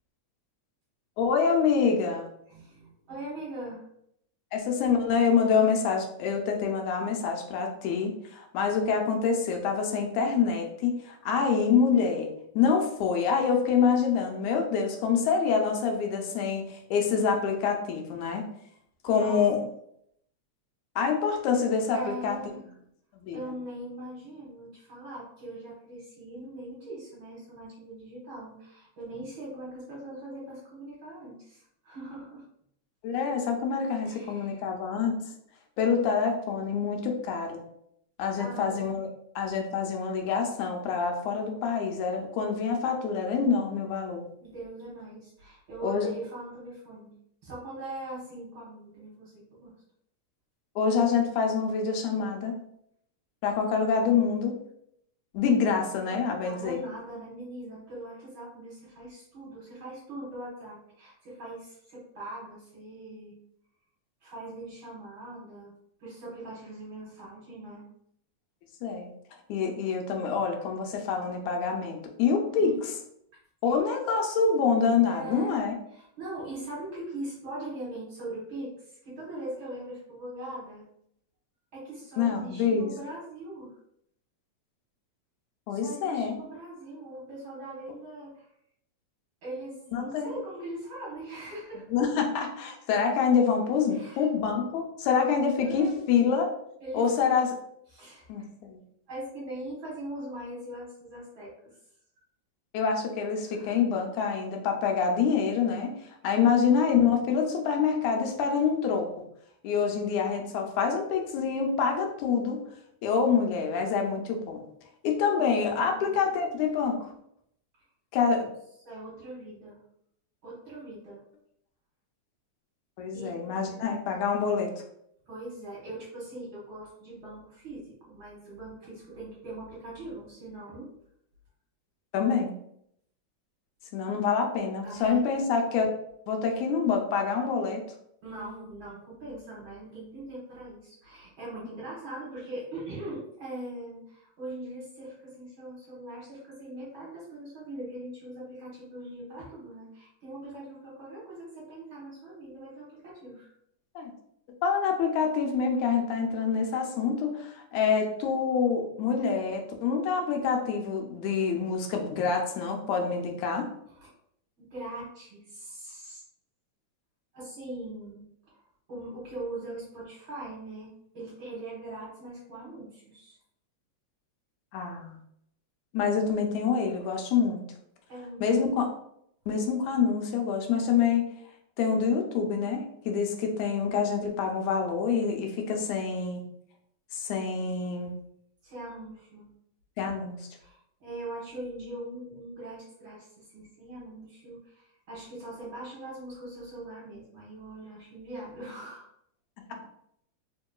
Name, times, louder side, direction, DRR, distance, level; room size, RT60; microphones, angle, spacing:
voice 1, 1.2-2.3 4.5-18.5 19.0-19.6 21.0-22.4 23.1-23.4 33.0-35.2 35.8-37.6 38.2-39.1 39.4-44.2 45.8-46.1 50.8-52.5 53.4-54.6 55.3-56.8 68.8-69.1 69.5-72.9 73.6-75.7 82.2-82.9 85.7-86.4 89.9-90.3 91.9-96.5 96.9-97.6 98.3-98.8 102.7-106.0 106.2-109.2 109.6-112.6 113.0-114.6 115.0-117.1 118.1-118.5 123.0-124.7 132.1-132.5 133.9-135.9 136.3-137.8 154.0-154.1 154.6-163.7 174.7-175.2 175.9-177.6 178.4-178.9 179.5-181.3 181.8-186.4 187.1-188.1 190.0-190.4 199.7-199.8, left 6 dB, 90° left, 3 dB, 2.0 m, -26 dB
voice 2, 2.5-3.8 18.7-18.8 19.1-19.4 21.9-22.6 23.3-32.4 34.0-34.6 38.4-39.0 44.4-47.1 47.4-49.7 56.1-63.4 64.2-67.9 72.5-72.8 73.7-73.8 75.0-75.6 75.9-80.8 81.7-83.7 85.7-88.5 89.4-91.8 93.9-94.3 95.6-96.0 96.8-97.1 97.9-98.5 99.1-101.8 103.4-103.8 115.4-116.2 118.8-119.8 120.4-121.2 123.1-123.9 125.3-130.9 134.8-135.3 138.2-153.5 163.9-164.1 164.6-166.2 167.3-168.6 168.9-173.4 178.1-178.7 188.0-188.1 188.6-189.5 190.6-199.1, right 1 dB, 55° right, -6 dB, 1.6 m, -41 dB
4.5 x 3.0 x 2.2 m, 0.72 s
omnidirectional pair, 3.3 m